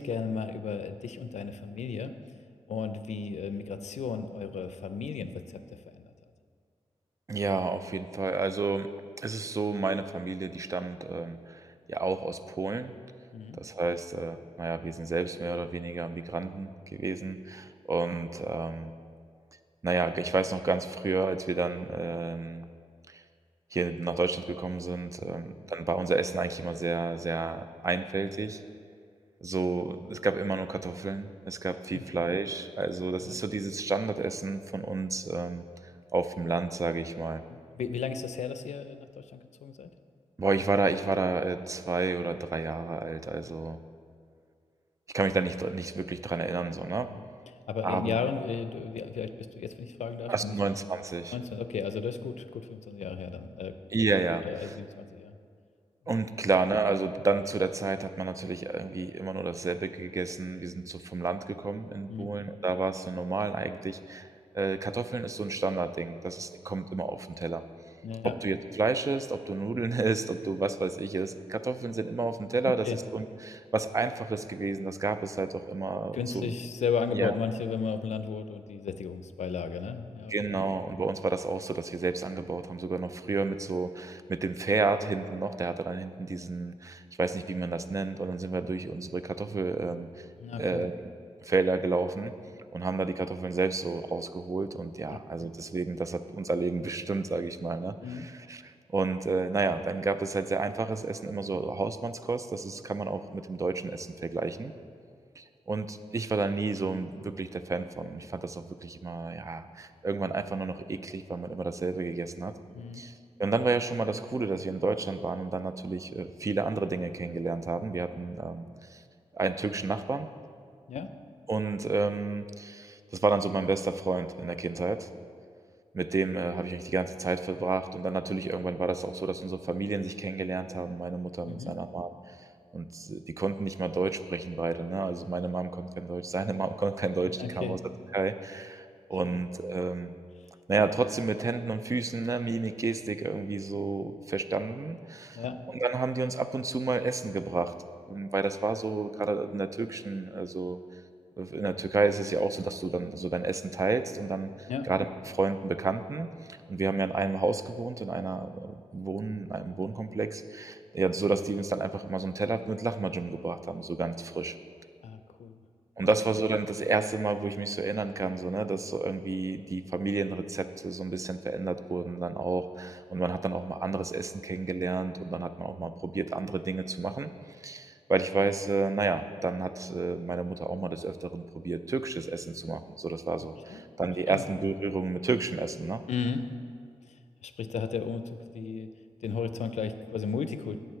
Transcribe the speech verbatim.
Gerne mal über dich und deine Familie und wie äh, Migration eure Familienrezepte verändert hat. Ja, auf jeden Fall. Also, es ist so, meine Familie, die stammt, ähm, ja auch aus Polen. Mhm. Das heißt, äh, na ja, wir sind selbst mehr oder weniger Migranten gewesen und, ähm, na ja, ich weiß noch ganz früher, als wir dann, ähm, hier nach Deutschland gekommen sind, ähm, dann war unser Essen eigentlich immer sehr, sehr einfältig. So, es gab immer nur Kartoffeln, es gab viel Fleisch. Also, das ist so dieses Standardessen von uns, ähm, aufm Land, sage ich mal. Wie, wie lange ist das her, dass ihr nach Deutschland gezogen seid? Boah, ich war da ich war da, äh, zwei oder drei Jahre alt, also ich kann mich da nicht dr nicht wirklich dran erinnern so, ne? Aber in Aber Jahren, äh, du, wie, wie alt bist du jetzt, wenn ich fragen darf? also neunundzwanzig. neunzehn, okay, also das ist gut, gut fünfundzwanzig Jahre her dann. Äh, Ja, ja. äh, siebenundzwanzig Jahre. Und klar, ne, also dann zu der Zeit hat man natürlich irgendwie immer nur dasselbe gegessen. Wir sind so vom Land gekommen in Polen Mhm. und da war es so normal eigentlich. Äh, Kartoffeln ist so 'n Standardding, das ist kommt immer auf 'n Teller. Ob du Ja, jetzt Fleisch isst, ob du Nudeln isst, ob du was weiß ich isst. Kartoffeln sind immer aufm Teller, das ist so okay. was Einfaches gewesen, das gab es halt auch immer so. Günstig, selber Ja. angebaut, manche, wenn man auf dem Land wohnt und die Sättigungsbeilage, ne? Ja, okay. Genau, und bei uns war das auch so, dass wir selbst angebaut haben, sogar noch früher mit so mit dem Pferd hinten noch. Der hatte dann hinten diesen, ich weiß nicht, wie man das nennt, und dann sind wir durch unsere Kartoffel ähm, Ja, cool. ähm, Felder gelaufen und haben da die Kartoffeln selbst so rausgeholt und ja, also deswegen, das hat unser Leben bestimmt, sage ich mal, ne? Mhm. Und, äh, na ja, dann gab es halt sehr einfaches Essen, immer so Hausmannskost, das ist kann man auch mit dem deutschen Essen vergleichen. Und ich war da nie so 'n wirklich der Fan von. Ich fand das auch wirklich immer, ja, irgendwann einfach nur noch eklig, weil man immer dasselbe gegessen hat. Mhm. Und dann war ja schon mal das Coole, dass wir in Deutschland waren und dann natürlich, äh, viele andere Dinge kennengelernt haben. Wir hatten, ähm, einen türkischen Nachbarn Ja? und, ähm, das war dann so mein bester Freund in der Kindheit. Mit dem, äh, habe ich eigentlich die ganze Zeit verbracht und dann natürlich irgendwann war das auch so, dass unsere Familien sich kennengelernt haben, meine Mutter mit seiner Mhm. Mom. Und äh, die konnten nicht mal Deutsch sprechen beide, ne? Also, meine Mom konnte kein Deutsch, seine Mom konnte kein Deutsch, die kam aus der Okay. Türkei. Und, ähm, na ja, trotzdem mit Händen und Füßen, ne, Mimik, Gestik irgendwie so verstanden. Und Ja. dann haben die uns ab und zu mal Essen gebracht, hm, weil das war so grade in der türkischen also, in der Türkei ist es ja auch so, dass du dann so dein Essen teilst und dann grade Ja. mit Freunden, Bekannten. Und wir haben ja in einem Haus gewohnt, in einer äh, Wohn in einem Wohnkomplex, ja, so dass die uns dann einfach immer so 'n Teller mit Lahmacun gebracht haben, so ganz frisch. Ah, cool. Und das war so dann das erste Mal, wo ich mich so erinnern kann, so, ne, dass so irgendwie die Familienrezepte so 'n bisschen verändert wurden dann auch. Und man hat dann auch mal anderes Essen kennengelernt und dann hat man auch mal probiert, andere Dinge zu machen. Weil ich weiß, äh, na ja, dann hat, äh, meine Mutter auch mal des Öfteren probiert, türkisches Essen zu machen. So, das war so dann die ersten Stimmt. Berührungen mit türkischem Essen, ne? Mhm. Sprich, da hat der Umzug die den Horizont gleich quasi multikul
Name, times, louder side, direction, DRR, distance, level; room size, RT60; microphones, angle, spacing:
voice 1, 0.0-2.1 2.7-5.6 5.9-6.1 13.3-13.6 25.2-25.4 31.9-32.2 33.2-33.4 37.5-39.9 47.1-47.2 47.7-50.6 51.3-53.7 54.4-55.3 62.1-62.3 68.0-68.3 72.6-73.0 76.1-80.3 90.4-90.9 95.1-95.5 98.0-98.3 112.7-113.0 120.9-121.1 131.4-131.8 137.4-137.8 139.2-139.4 145.3-145.6 154.7-154.9 165.0-165.6 166.0-166.2 183.7-183.8 184.3-184.4 186.1-186.4 187.1-187.2 187.4-188.2 188.5-188.9 189.2-190.8, left 6 dB, 85° left, 10 dB, 0.4 m, -34 dB
voice 2, 7.3-8.9 9.2-12.9 13.6-18.9 19.8-22.6 23.1-23.2 23.7-28.6 29.4-35.6 36.1-37.4 40.4-43.8 45.1-47.1 47.8-48.2 50.3-51.4 53.9-54.7 56.1-64.3 64.5-67.6 68.4-76.5 77.1-77.4 80.3-90.3 90.6-91.0 91.4-92.3 92.7-98.6 98.9-104.7 105.4-112.5 112.9-113.1 113.4-119.0 119.3-120.3 121.5-125.1 125.9-132.5 132.7-137.8 138.1-140.1 140.7-147.7 148.1-150.8 151.4-164.6 166.0-177.3 177.6-186.0, right 3 dB, 30° right, 11 dB, 0.4 m, -31 dB
11.0 x 7.6 x 3.2 m, 2.2 s
wide cardioid pair, 100°, 11 cm